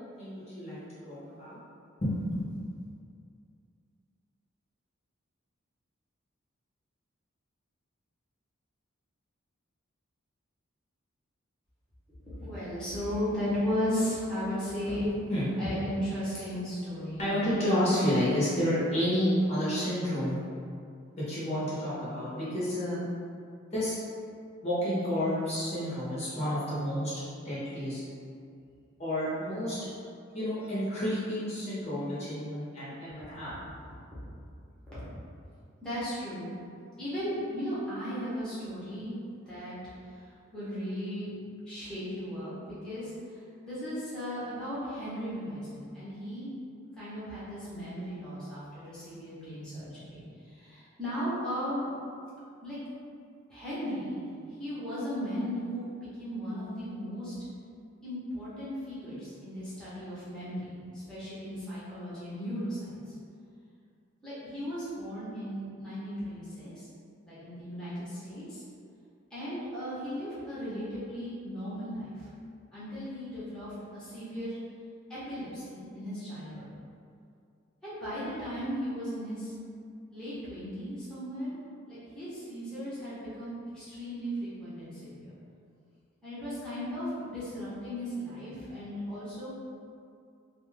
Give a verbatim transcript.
thing would you like to talk about? Well, so that was, I would say, Hmm. an interesting story. I wanted to ask you, like, is there any other syndrome which you want to talk about? Because uh, this walking corpse syndrome is one of the most deadliest or most, you know, intriguing syndrome which anyone can ever have. That's true. Even, you know, I have a story that will really shake you up because this is uh, about Henry Molaison, and he kind of had this memory loss after a severe brain surgery. Now, um, like Henry, he was a man who became one of the most important figures in the study of memory, especially in psychology and neuroscience. Like he was born in nineteen twenty-six, like in the United States, and uh, he lived a relatively normal life until he developed a severe epilepsy in his childhood. And by the time he was in his late twenties, somewhere, like his seizures had become extremely frequent and severe. And it was kind of disrupting his life and also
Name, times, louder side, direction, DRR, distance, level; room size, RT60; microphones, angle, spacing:
voice 1, 0.2-1.6 2.0-2.4 15.3-15.5 17.2-20.4 21.1-23.0 23.7-24.0 24.6-27.1 27.4-28.0 29.0-29.8 30.3-33.5, equal, 30° left, -11 dB, 0.8 m, -30 dB
voice 2, 12.2-15.1 15.6-17.5 34.9-35.0 35.8-36.5 37.0-39.1 39.5-39.8 40.5-41.3 41.7-43.1 43.6-46.6 46.9-50.2 50.6-51.8 52.6-52.8 53.5-54.2 54.6-55.9 56.2-57.3 58.0-60.8 61.1-63.0 64.2-66.8 67.3-68.6 69.3-72.1 72.7-74.6 75.1-76.6 77.8-79.5 80.1-81.5 81.9-85.3 86.2-89.5, equal, 5° left, -12 dB, 0.8 m, -36 dB
2.5 x 2.4 x 3.2 m, 2.4 s
head